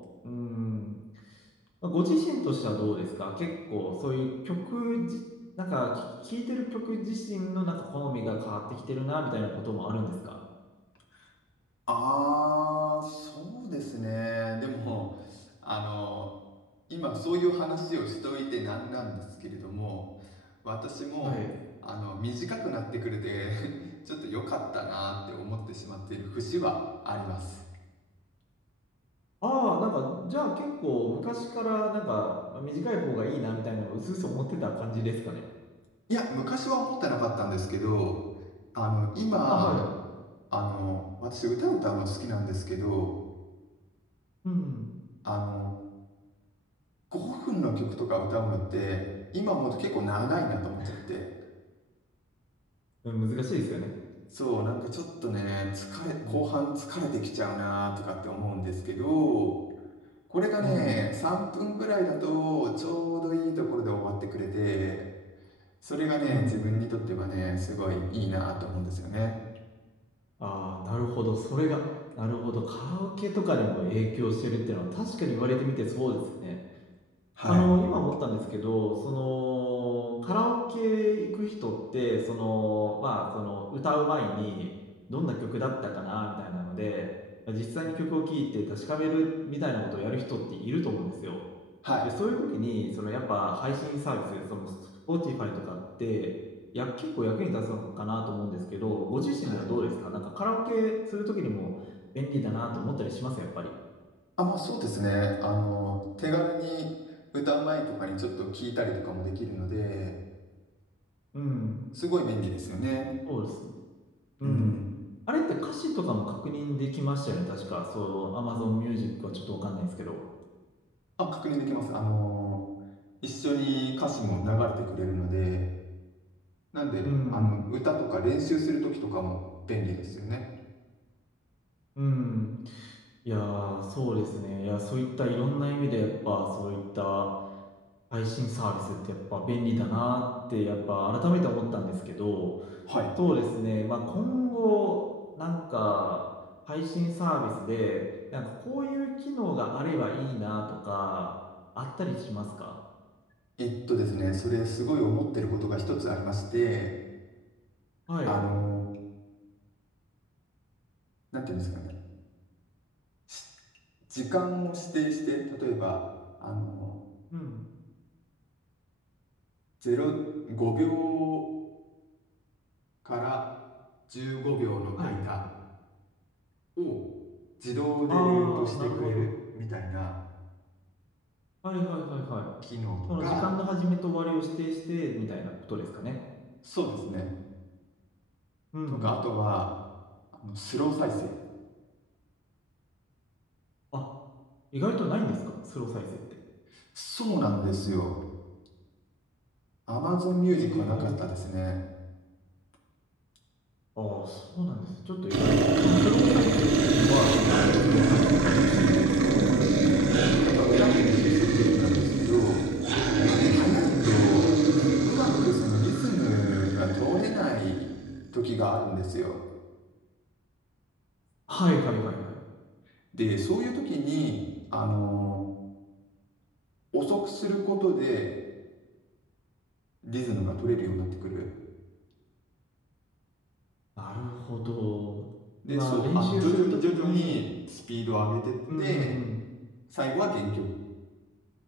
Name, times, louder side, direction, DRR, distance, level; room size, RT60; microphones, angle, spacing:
voice 1, 0.2-1.0 1.8-5.2 5.6-10.4 21.2-21.5 29.4-35.4 39.5-39.9 44.4-44.9 50.9-51.0 53.0-53.9 56.2-56.3 60.6-61.0 66.3-66.7 70.4-76.6 77.5-84.7 85.1-87.1 87.5-91.4 92.2-94.7 95.1-96.3 96.7-101.7 102.1-103.7 111.3-111.8 113.3-113.6 114.4-114.8 115.3-120.2 127.0-127.6 132.0-133.0 133.3-137.3 138.1-142.8 143.2-145.0 145.4-146.3 146.7-148.0 148.3-151.3 151.8-152.8 158.1-158.4 167.3-167.6 175.0-175.1 178.1-179.3 181.6-182.5 183.1-186.2 188.7-189.1 193.9-194.0 194.7-196.1 200.5-201.2 204.0-209.3 213.9-214.2 221.5-222.4 234.0-235.2 235.7-237.4 238.7-239.4, left 1 dB, 30° left, 0 dB, 0.7 m, -30 dB
voice 2, 11.9-16.2 16.9-20.0 20.6-21.4 21.8-26.7 27.0-27.6 36.1-38.1 38.7-39.7 40.5-43.1 45.2-45.7 47.1-49.1 49.3-51.3 54.3-59.5 60.3-65.0 65.8-69.3 77.4-77.7 91.8-92.1 99.4-99.6 104.4-106.9 107.3-110.1 111.9-113.1 114.4-114.9 121.2-122.6 123.2-125.6 126.7-129.4 129.7-130.4 142.9-143.1 153.6-156.9 158.3-158.8 161.3-161.8 163.3-163.4 164.1-166.0 166.4-166.9 169.8-170.1 170.5-171.4 173.0-173.4 174.1-175.4 176.8-177.0 177.6-180.1 182.6-183.5 186.6-187.3 188.9-189.7 190.4-191.3 196.7-198.1 199.9-201.8 210.1-212.6 213.2-217.9 218.3-219.4 223.1-224.5 224.7-225.4 226.9-228.3 230.0-231.5 235.6-239.1 239.9-240.7, right 1 dB, 80° left, 0 dB, 1.3 m, -29 dB
sound 1, 205.3-218.2, right 3 dB, 70° right, 0.4 m, -24 dB
11.5 x 4.8 x 2.6 m, 1.2 s
head